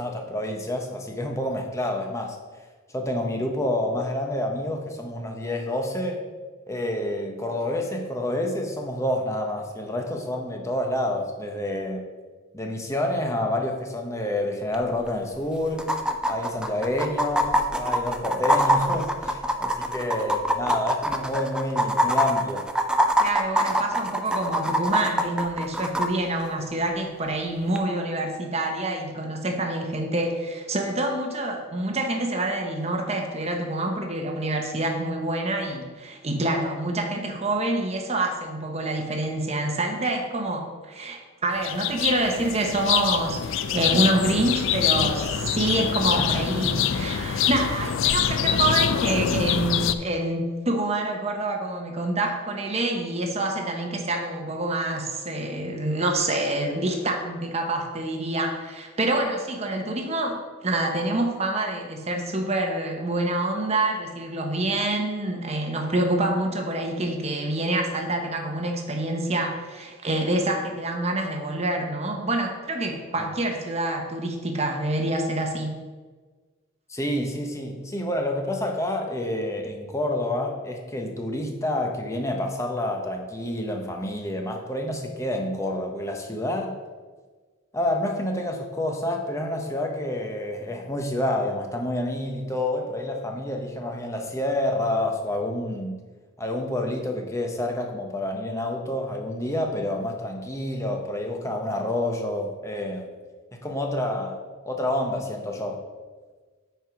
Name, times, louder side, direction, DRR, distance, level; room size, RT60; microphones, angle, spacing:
voice 1, 0.0-2.4 2.9-6.2 6.7-12.0 12.5-15.9 16.3-22.7 46.1-46.9 73.2-73.3 76.9-86.8 87.7-96.0 96.4-103.1 103.5-104.4 104.7-105.8, left 1 dB, 15° left, 2 dB, 0.9 m, -28 dB
sound 1, 14.7-14.8 15.1-15.2 15.8-26.1 27.7-27.8, equal, 5° right, 0.4 m, -24 dB
voice 2, 23.2-75.7, right 2 dB, 30° right, 3 dB, 1.0 m, -27 dB
sound 2, 41.6-49.9, left 9 dB, 65° left, 0.4 m, -25 dB
8.8 x 4.7 x 4.7 m, 1.4 s
head